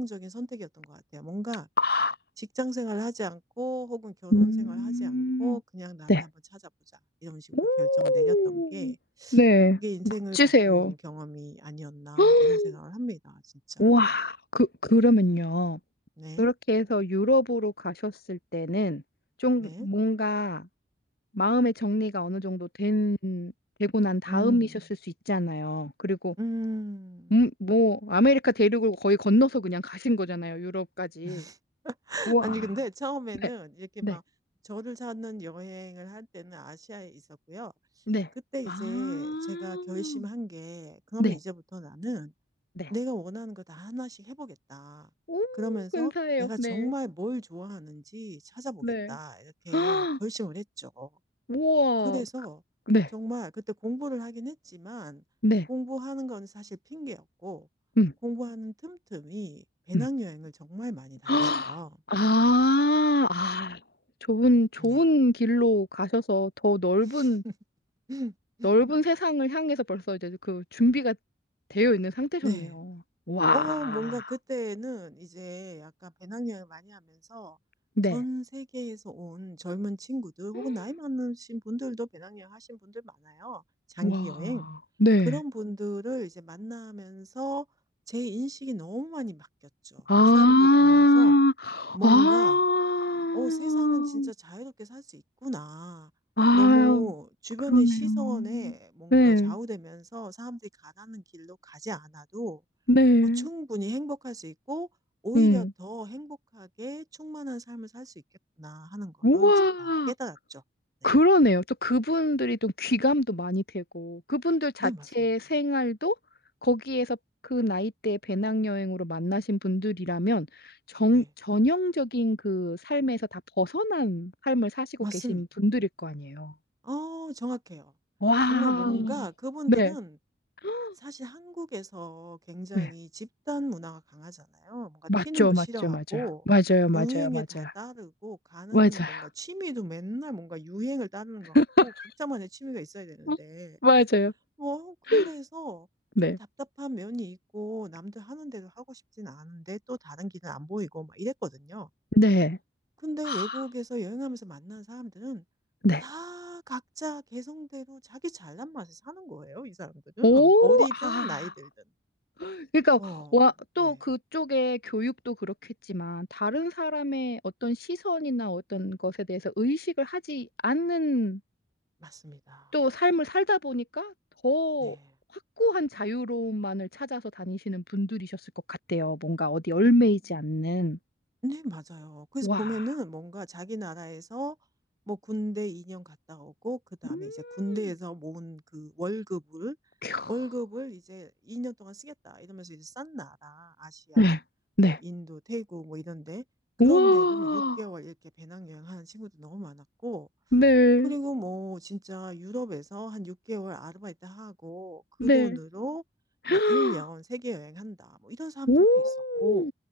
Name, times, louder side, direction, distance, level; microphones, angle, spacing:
voice 1, 0.0-1.7 2.4-6.3 7.2-9.4 9.8-10.4 10.7-13.8 16.2-16.5 19.6-19.9 24.3-24.8 26.4-27.4 31.2-31.6 31.8-34.2 34.6-37.2 37.5-37.7 38.5-42.3 42.9-45.1 45.6-46.1 46.4-51.1 52.0-52.6 53.1-55.2 55.7-57.7 58.2-61.4 61.7-62.0 64.8-65.0 67.1-67.5 68.1-68.7 72.4-72.8 73.5-77.6 78.1-83.6 83.9-84.7 85.3-87.7 88.1-89.5 89.8-90.1 90.3-91.3 91.9-92.6 93.3-96.1 96.5-102.6 103.4-104.9 105.2-108.1 108.6-109.5 110.1-110.6 114.8-115.3 121.1-121.3 125.0-125.4 126.8-127.9 128.5-130.1 131.0-135.0 135.3-136.5 136.9-141.9 142.2-143.8 144.6-145.9 146.2-146.3 146.8-151.9 153.0-155.4 156.0-161.7 163.0-163.3 163.8-163.9 172.0-172.7 174.8-175.0 179.8-179.9 181.4-184.6 185.1-189.8 190.3-194.4 194.8-196.4 196.8-200.3 201.0-206.0 206.5-208.7 209.4-209.7, equal, 20° right, 3.5 m, -36 dB
voice 2, 1.8-2.2 4.3-5.6 6.1-6.3 7.5-8.9 9.3-9.8 10.0-10.9 12.2-12.8 13.8-15.8 16.4-19.0 19.4-20.7 21.3-23.5 23.8-24.7 25.3-26.4 27.3-31.4 32.3-32.6 34.0-34.2 38.1-38.3 38.7-40.3 41.2-41.4 42.8-42.9 45.3-46.9 48.8-49.1 49.7-50.2 51.5-52.2 52.9-53.1 55.4-55.7 58.0-58.1 59.9-60.1 61.3-61.8 62.1-63.8 64.3-67.4 68.6-71.2 71.7-72.7 73.3-73.6 78.0-78.2 80.5-80.7 84.0-84.6 85.0-85.4 90.1-94.3 96.4-97.1 97.7-98.7 99.1-99.6 102.9-103.5 105.3-105.7 109.2-110.1 111.0-114.9 115.2-116.2 116.6-117.2 117.5-120.5 120.9-124.9 125.3-126.5 128.2-129.3 129.7-129.9 130.6-130.9 132.7-132.9 135.1-136.2 136.5-137.7 138.7-139.3 141.6-142.1 143.3-143.4 143.8-144.3 145.1-145.3 146.2-146.4 152.1-152.6 153.2-153.6 155.8-156.1 160.2-161.5 162.4-165.5 165.9-171.4 172.7-174.1 174.4-175.0 175.6-178.3 178.7-181.0 182.4-182.6 187.1-187.8 190.0-190.3 194.2-194.4 194.8-195.0 196.8-197.8 200.5-201.1 205.2-205.6 206.5-207.0 208.7-209.7, left 1 dB, 60° left, 5.1 m, -24 dB
head